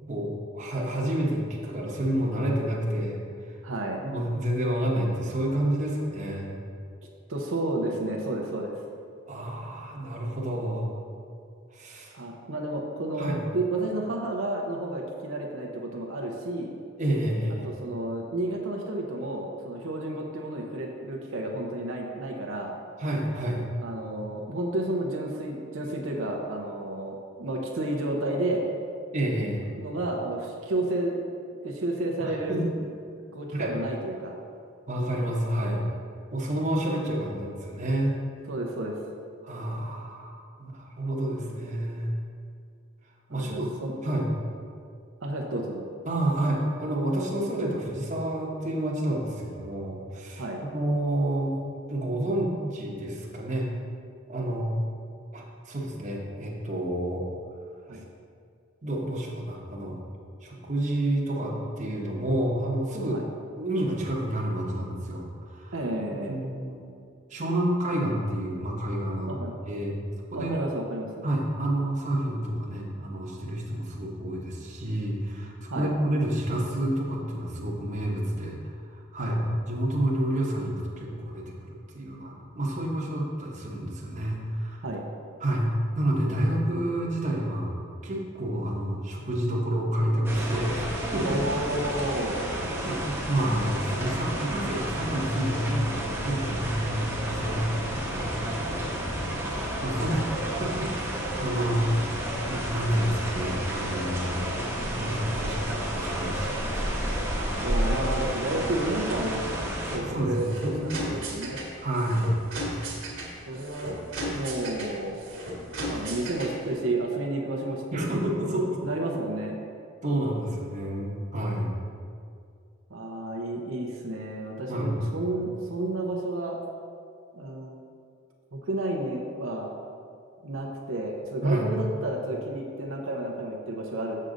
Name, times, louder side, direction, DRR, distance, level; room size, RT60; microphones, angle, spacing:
voice 1, 0.0-3.5 4.0-6.5 9.3-10.9 11.7-12.2 13.2-13.4 17.0-17.7 23.0-23.6 29.1-29.6 32.2-32.8 33.5-33.7 34.9-35.8 36.3-38.1 39.4-42.1 43.3-43.7 44.0-44.3 46.1-51.5 51.9-53.7 54.3-54.7 55.3-57.2 58.8-60.0 60.4-63.2 63.6-65.8 66.3-66.8 67.3-69.3 69.6-70.0 70.3-70.6 71.2-84.8 85.4-85.7 86.0-87.7 88.0-90.9 91.1-91.4 92.6-100.3 100.6-102.1 102.4-107.5 110.0-110.9 111.8-112.3 117.9-118.8 120.0-121.7 124.7-125.0 131.4-131.7, right 1 dB, 40° right, -2 dB, 1.1 m, -29 dB
voice 2, 3.6-4.0 7.3-8.7 12.1-16.8 17.6-22.7 23.8-28.7 29.8-31.2 31.6-32.6 33.3-34.4 38.5-39.0 43.3-43.9 45.2-45.9 50.4-50.6 57.9-58.1 63.1-63.2 65.7-66.4 69.3-69.5 70.3-71.2 75.7-75.9 79.2-79.3 84.8-85.0 91.2-92.4 100.1-100.2 105.4-105.6 107.6-109.4 109.8-111.6 113.5-114.0 114.3-115.2 115.9-118.6 118.8-119.6 122.9-126.6 127.3-127.8 128.5-129.7 130.4-134.1, right 1 dB, 85° right, 0 dB, 0.8 m, -31 dB
sound 1, 90.2-110.0, equal, 10° right, 1.0 m, -31 dB
sound 2, 110.2-116.7, right 1 dB, 65° right, 1.6 m, -36 dB
6.5 x 6.5 x 3.8 m, 2.3 s
head